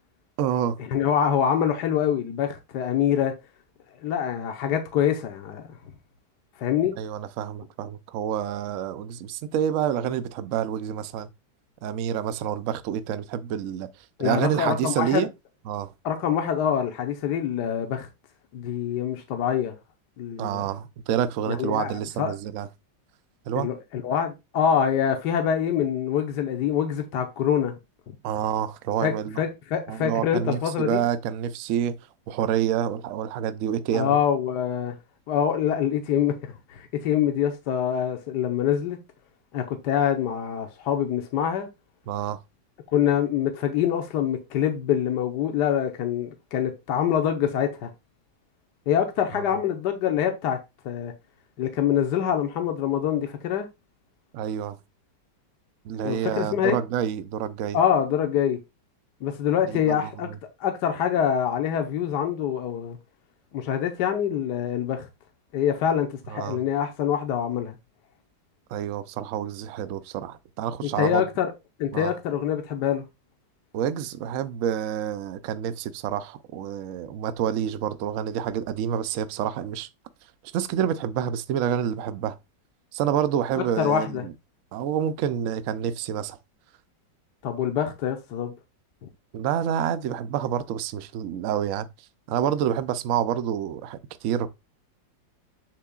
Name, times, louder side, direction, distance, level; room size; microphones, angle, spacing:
voice 1, 0.4-0.8 7.0-11.3 11.8-13.9 14.2-15.3 15.7-15.9 20.4-22.7 23.5-23.7 28.2-29.3 29.9-31.9 32.3-34.2 42.1-42.4 49.3-49.4 54.3-54.8 55.8-57.8 59.7-60.4 66.3-66.6 68.7-71.2 71.9-72.1 73.7-79.9 80.5-82.4 82.9-84.3 84.7-86.4 89.3-91.9 92.3-94.5, right 9 dB, 70° right, 0.8 m, -28 dB
voice 2, 0.9-3.3 4.0-5.8 6.6-7.0 14.2-15.2 16.0-18.1 18.5-19.7 20.2-20.7 21.5-21.9 22.2-22.3 23.6-27.7 29.0-31.0 33.9-35.0 35.3-36.3 36.7-39.0 39.5-41.7 42.9-47.9 48.9-50.6 50.8-51.1 51.6-53.7 56.0-56.8 57.7-58.6 59.2-60.3 60.6-63.0 63.5-65.1 65.5-67.7 70.8-71.5 71.8-73.0 83.5-84.2 87.4-88.5 89.0-89.1, left 9 dB, 70° left, 1.5 m, -25 dB
7.4 x 6.7 x 2.3 m
omnidirectional pair, 2.0 m